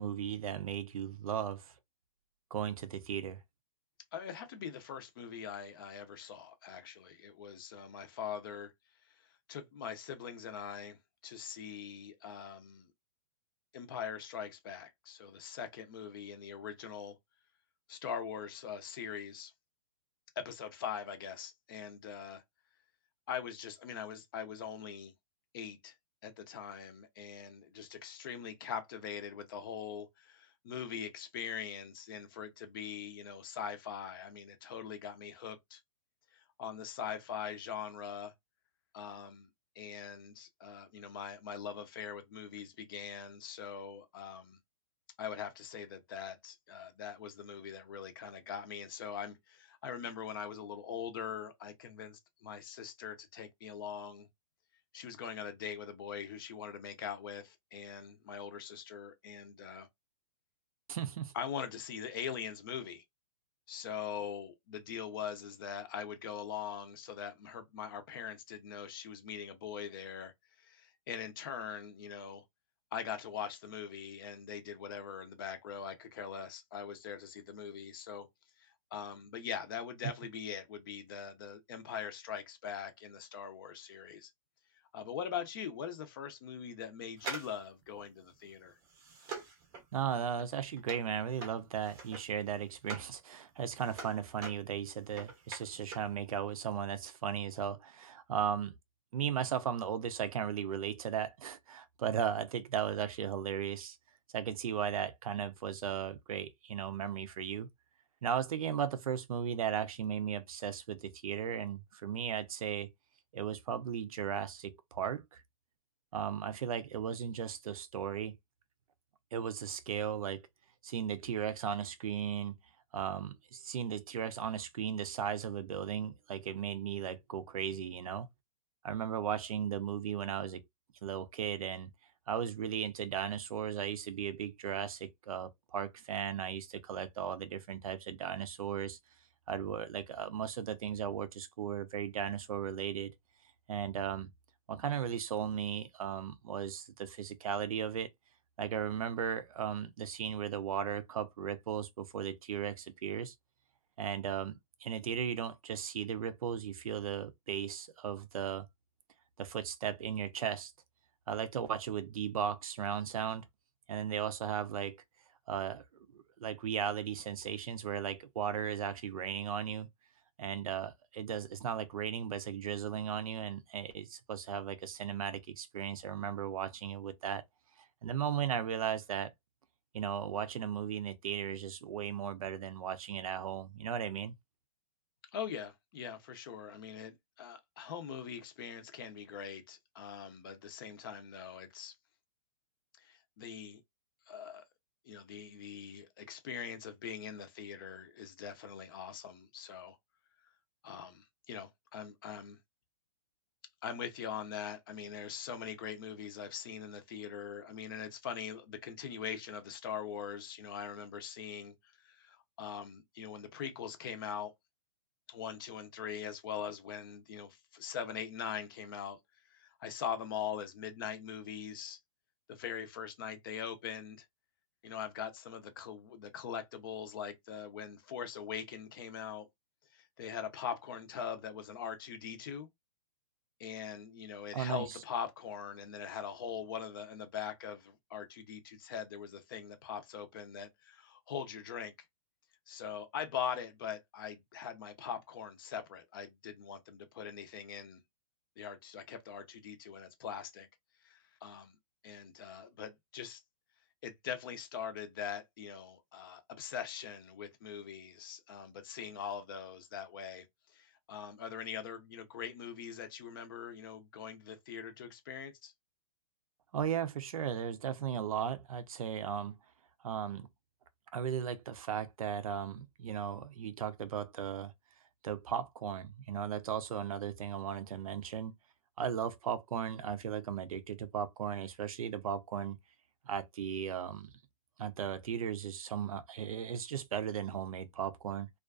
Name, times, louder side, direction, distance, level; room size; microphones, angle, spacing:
voice 1, 0.0-1.7 2.5-3.4 60.9-61.3 89.9-98.7 99.1-104.0 104.3-107.7 108.2-112.9 113.3-115.4 116.1-118.4 119.3-120.5 120.8-122.5 122.9-128.3 128.8-130.6 131.0-131.9 132.3-139.0 139.5-143.1 143.7-144.3 144.7-148.1 148.6-153.3 154.0-158.7 159.4-160.7 161.3-163.4 163.9-165.0 165.5-165.8 166.4-169.9 170.4-177.4 178.0-179.3 179.9-184.3 234.5-234.9 266.7-269.5 270.0-270.5 271.1-274.7 275.2-278.5 279.0-282.8 283.3-284.3 284.8-288.5, right 8 dB, 80° right, 0.5 m, -36 dB
voice 2, 4.1-8.7 9.5-12.9 13.7-17.2 17.9-19.5 20.4-22.4 23.3-25.1 25.5-26.0 26.2-35.8 36.3-38.3 38.9-39.5 39.8-44.6 45.2-54.3 54.9-59.9 61.3-63.0 63.7-72.4 72.9-78.3 78.6-84.3 84.9-88.8 185.3-191.9 193.0-193.8 194.3-194.6 195.0-200.0 200.8-202.6 203.8-214.5 215.3-219.2 219.5-222.0 222.5-224.2 224.8-229.5 229.9-232.7 233.6-241.9 242.7-248.0 248.6-250.7 251.0-251.8 252.0-253.4 254.0-265.7, left 8 dB, 40° left, 0.5 m, -42 dB
sound 1, 87.2-93.1 93.5-96.2 96.4-96.5, right 3 dB, 20° right, 0.6 m, -46 dB
2.4 x 2.3 x 2.3 m
hypercardioid pair, 160°, 18 cm